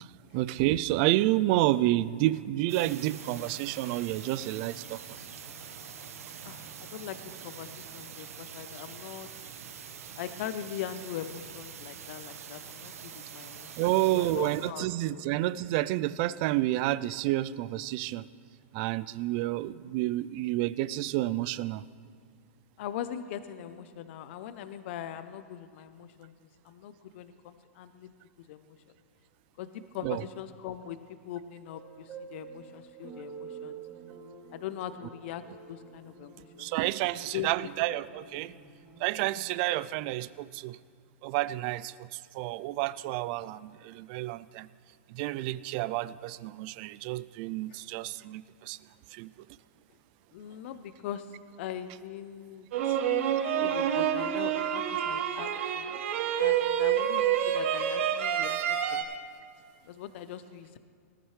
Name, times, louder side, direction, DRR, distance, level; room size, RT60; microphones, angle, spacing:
voice 1, 0.0-5.0 13.8-18.2 18.7-21.8 30.0-30.2 36.6-38.5 39.0-40.8 41.2-44.7 45.1-48.8 49.1-49.3, right 16 dB, 40° right, 18 dB, 0.4 m, -30 dB
sound 1, 2.7-14.7, right 7 dB, 90° right, 1.3 m, -45 dB
voice 2, 6.4-7.7 7.9-9.3 10.2-15.2 22.8-28.1 28.5-28.8 29.6-31.0 31.2-33.8 34.5-36.7 37.3-37.5 50.3-51.3 51.6-53.0 53.6-56.0 56.4-59.0 59.9-60.8, left 10 dB, 55° left, 12 dB, 0.7 m, -41 dB
sound 2, 31.4-39.3, right 6 dB, 20° right, 3.6 m, -48 dB
sound 3, 52.7-59.0, right 9 dB, 60° right, 1.3 m, -28 dB
20.0 x 12.5 x 3.2 m, 2.2 s
hypercardioid pair, 140°, 8 cm